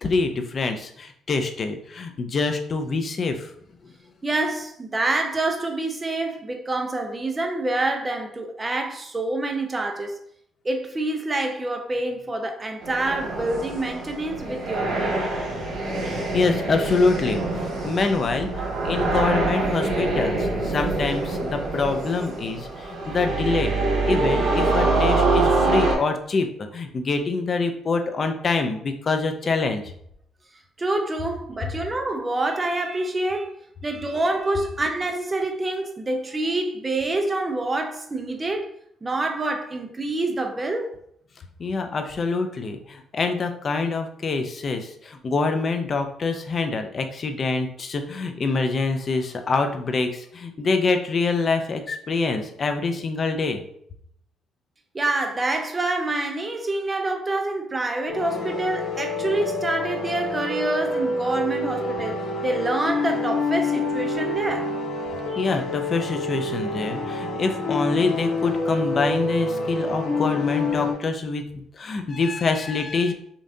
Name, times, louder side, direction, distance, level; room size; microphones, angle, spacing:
voice 1, 0.0-3.5 3.8-3.9 15.3-23.7 24.1-29.8 41.6-53.6 65.0-73.1, left 3 dB, 40° left, 0.5 m, -25 dB
voice 2, 4.2-10.2 10.6-15.3 30.8-33.6 33.8-38.7 39.0-40.9 54.9-64.7, right 2 dB, 20° right, 0.6 m, -27 dB
sound 1, 12.8-25.9, right 2 dB, 85° right, 1.4 m, -25 dB
Close To The Mystery (loop), 58.1-70.9, left 3 dB, 80° left, 1.6 m, -27 dB
5.2 x 2.4 x 2.7 m
cardioid pair, 110°, 0 cm